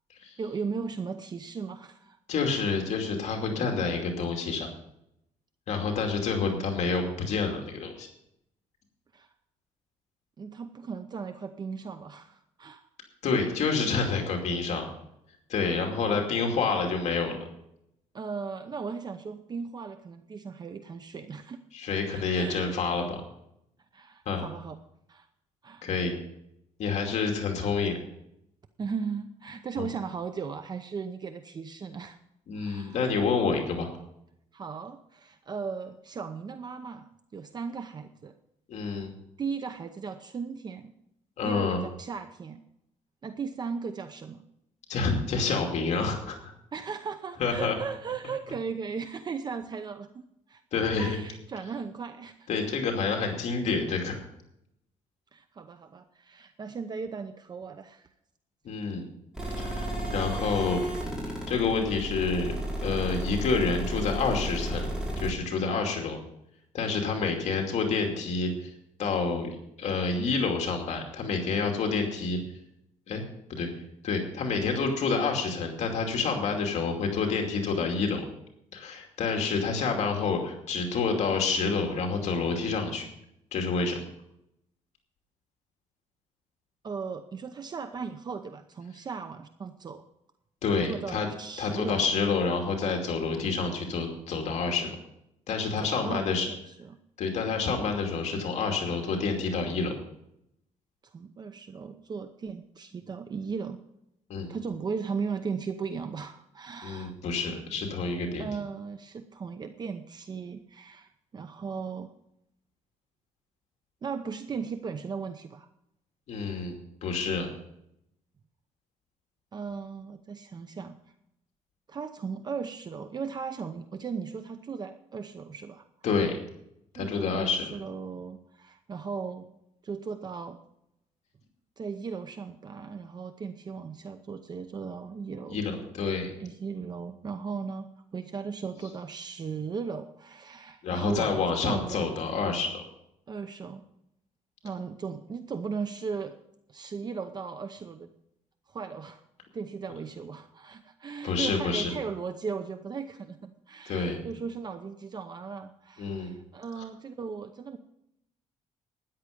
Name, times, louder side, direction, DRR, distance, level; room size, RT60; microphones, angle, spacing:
voice 1, 0.4-2.2 2.5-2.6 9.1-9.3 10.4-12.9 16.0-16.2 18.1-21.6 22.1-22.8 23.9-24.7 25.1-25.3 25.6-25.9 28.8-32.2 32.5-33.0 34.5-37.1 37.3-38.3 38.8-39.1 39.4-40.9 41.4-42.6 43.2-44.4 46.7-50.2 50.5-52.5 55.3-58.1 86.8-90.0 90.9-92.0 95.8-97.0 101.0-103.8 104.5-107.6 108.4-112.1 114.0-115.7 119.5-121.0 121.9-125.8 127.0-129.5 129.8-130.6 131.8-135.6 136.4-142.1 143.3-143.9 144.6-146.4 146.7-148.1 148.7-149.2 149.5-157.8, right 5 dB, 35° right, 9 dB, 0.7 m, -37 dB
voice 2, 2.3-4.7 5.7-8.1 13.2-14.8 15.5-17.4 21.7-23.2 24.3-24.5 25.8-26.1 26.8-28.0 29.8-29.9 32.5-33.9 38.7-39.1 41.4-41.8 44.9-46.4 47.4-47.8 50.7-51.2 52.5-54.2 58.6-59.0 59.6-60.8 61.5-62.5 62.8-64.9 65.2-66.2 66.7-68.7 69.0-72.4 73.1-73.2 73.5-73.7 74.0-78.3 78.7-83.1 83.5-84.0 90.6-91.3 91.6-95.0 95.5-96.5 97.2-99.9 104.3-104.5 106.8-108.5 116.3-117.5 126.0-126.4 126.9-127.8 135.5-136.3 140.8-142.8 151.2-151.9 153.9-154.2 156.0-156.3 156.8-156.9, left 4 dB, 65° left, 2 dB, 2.5 m, -28 dB
sound 1, 59.3-65.3, right 1 dB, 5° right, 5.3 m, -33 dB
13.0 x 10.5 x 5.1 m, 0.79 s
cardioid pair, 140°, 13 cm